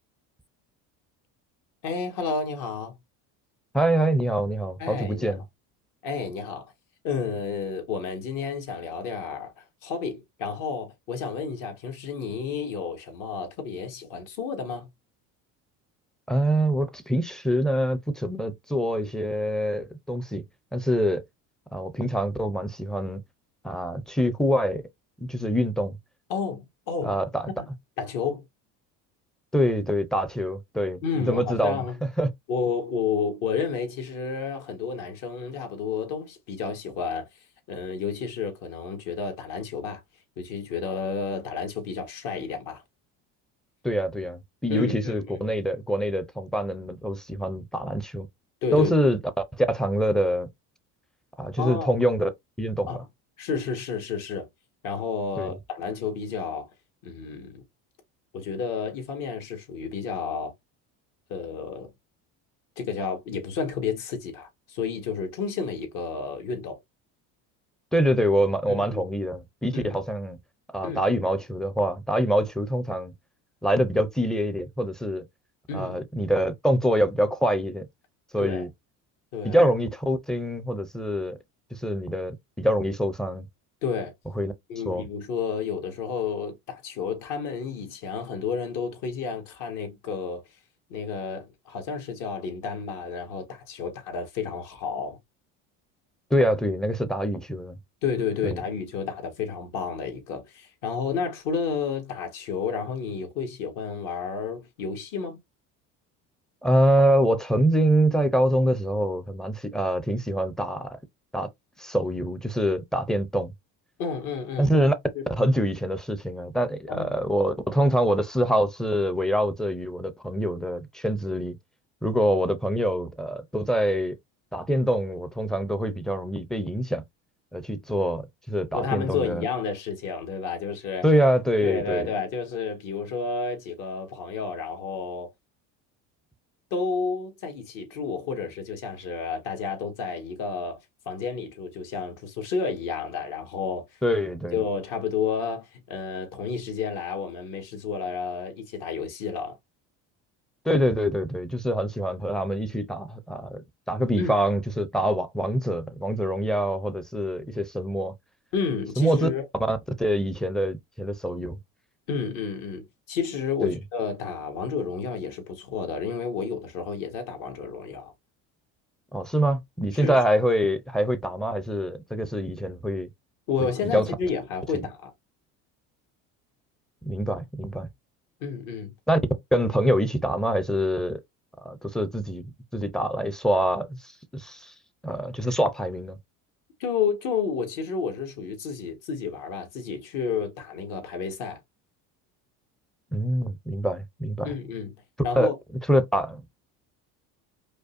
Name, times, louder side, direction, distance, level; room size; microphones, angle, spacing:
voice 1, 1.8-3.0 4.8-5.4 6.0-6.7 7.0-9.5 9.8-14.9 26.3-27.1 27.6-27.7 28.0-28.4 31.0-32.0 32.5-37.3 37.7-40.0 40.4-42.8 44.7-45.5 48.6-48.9 51.6-51.9 52.9-53.0 53.4-54.5 54.8-56.7 57.0-57.6 58.3-60.5 61.3-61.9 62.8-66.8 68.7-69.1 69.7-70.0 70.8-71.0 75.7-76.0 78.4-78.7 79.3-79.6 83.8-84.1 84.7-90.4 90.9-95.2 98.0-105.4 114.0-114.7 115.1-115.2 116.9-117.1 128.7-131.0 131.6-135.3 136.7-140.8 141.0-143.8 144.5-149.6 154.2-154.3 158.5-159.4 162.1-168.1 169.9-170.2 173.5-175.1 178.4-178.9 186.8-191.6 194.4-194.9 195.2-195.6, left 5 dB, 65° left, 1.5 m, -31 dB
voice 2, 3.7-5.4 16.3-20.5 20.7-21.2 21.7-23.2 23.6-24.8 25.2-26.0 27.0-27.5 29.5-31.8 32.2-32.3 43.8-48.3 48.7-49.2 49.6-50.5 51.4-52.3 52.6-53.0 55.4-55.6 67.9-70.4 70.7-73.1 73.6-75.2 75.7-77.9 78.3-78.7 79.4-81.4 81.7-83.5 84.4-84.5 84.9-85.1 96.3-97.8 98.4-98.6 106.6-111.0 111.3-111.5 111.8-113.5 114.6-114.9 115.4-121.6 122.0-124.1 124.5-127.0 127.5-129.4 131.0-132.1 144.0-144.6 150.7-158.1 159.0-159.3 159.7-161.6 163.6-163.8 169.1-173.1 173.6-174.1 174.7-174.8 177.0-177.9 179.1-179.2 179.5-181.2 181.6-182.4 182.7-184.7 185.0-186.2 193.1-194.5 195.4-195.5 195.9-196.4, equal, ahead, 0.5 m, -25 dB
5.0 x 2.2 x 2.5 m
cardioid pair, 130°, 35 cm